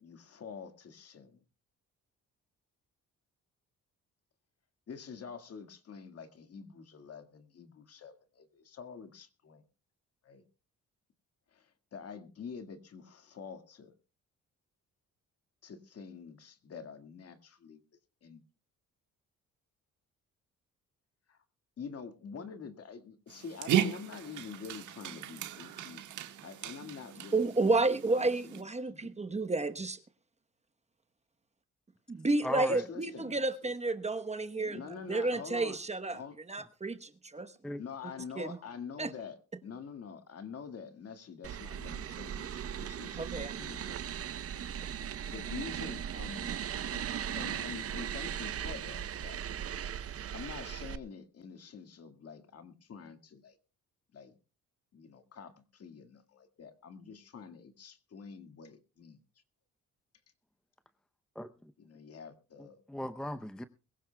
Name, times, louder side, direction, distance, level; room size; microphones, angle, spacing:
voice 1, 0.0-1.4 4.9-9.6 10.2-10.4 11.5-13.9 15.6-17.8 18.2-18.4 21.3-21.4 21.8-26.1 26.4-29.1 32.5-33.7 34.7-35.8 36.1-36.4 37.8-44.3 45.3-46.5 46.9-47.0 47.3-49.5 50.0-53.6 54.1-54.3 54.9-59.2 61.8-62.8, left 6 dB, 55° left, 2.0 m, -47 dB
Dog, 23.3-28.6, right 10 dB, 80° right, 1.7 m, -36 dB
voice 2, 27.3-30.0 32.1-34.8 35.1-36.2 36.5-37.5 38.4-38.6 39.0-39.1 43.2-43.6, right 3 dB, 20° right, 1.0 m, -31 dB
voice 3, 32.4-32.8 37.6-37.8 61.4-61.7 62.9-63.6, equal, 5° left, 0.7 m, -37 dB
sound 1, 41.4-51.0, right 9 dB, 50° right, 0.8 m, -38 dB
22.5 x 15.5 x 2.3 m
cardioid pair, 90°, 30 cm